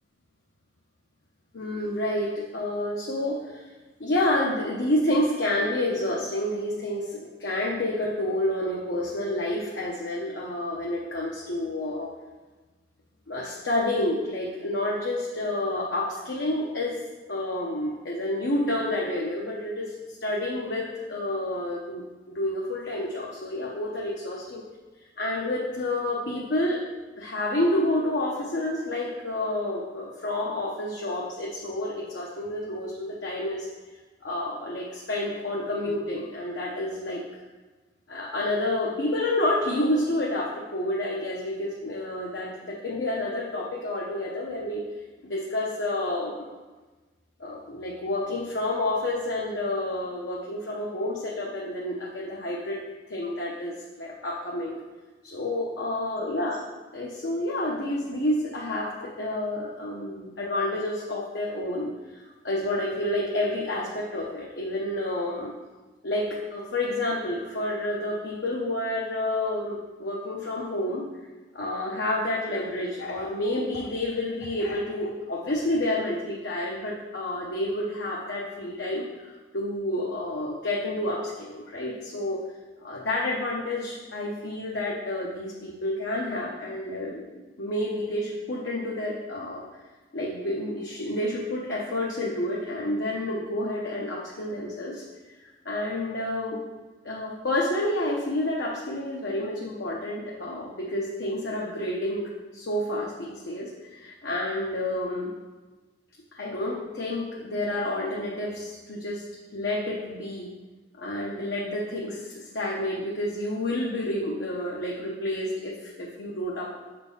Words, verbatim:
Mm, right. Uh, so, yeah, th- these things can be exhausting. These things can take a toll on your personal life as well, uh, when it comes to uh, uh, studying. Like, not just uh, upskilling is um, is a new term that we are given, but it is studying with uh, doing a full time job. So yeah, both are exhausting. And with uh, people having to go to offices, like uh, from office jobs, it's more exhausting because most of the time is uh, like spent on commuting, and that is like uh, another, people are not used to it after covid, I guess, because uh, that that can be another topic altogether, where we discuss um uh, like working from office and uh, working from a home setup, and then again the hybrid thing that is uh, upcoming. So uh, yeah, Uh, so yeah, these these have the uh, um, advantages of their own, is what I feel, like every aspect of it. Even um, like uh, for example, for uh, the people who are um working from home, uh, have that leverage, or maybe they will be able to, obviously they are mentally tired, but uh, they would have that free time to uh, get into upskilling, right? So uh, that advantage I feel that uh, these people can have, and uh, maybe they should put into their uh, like b- sh- they should put efforts into it, and then go ahead and upskill themselves. And uh, uh, personally, I feel that upskilling is very much important, uh, because things are upgrading so fast these days. And um, I don't think there are alternatives to just let it be and let the things stagnate, because you will be re- uh, like replaced if if you don't upgrade.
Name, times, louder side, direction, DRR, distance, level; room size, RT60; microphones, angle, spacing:
voice 1, 1.5-3.7 4.0-12.1 13.3-17.0 17.3-19.9 20.2-22.0 22.3-24.7 25.2-26.8 27.2-33.7 34.2-37.2 38.1-44.9 45.2-46.5 47.4-52.8 53.1-54.8 55.2-56.6 56.9-62.2 62.4-65.5 66.0-71.1 71.5-82.4 82.8-87.2 87.6-89.6 90.1-95.0 95.6-96.6 97.0-105.3 106.3-109.2 109.5-110.5 111.0-116.7, left 1 dB, 70° left, -3 dB, 0.9 m, -29 dB
6.0 x 4.4 x 5.3 m, 1.3 s
head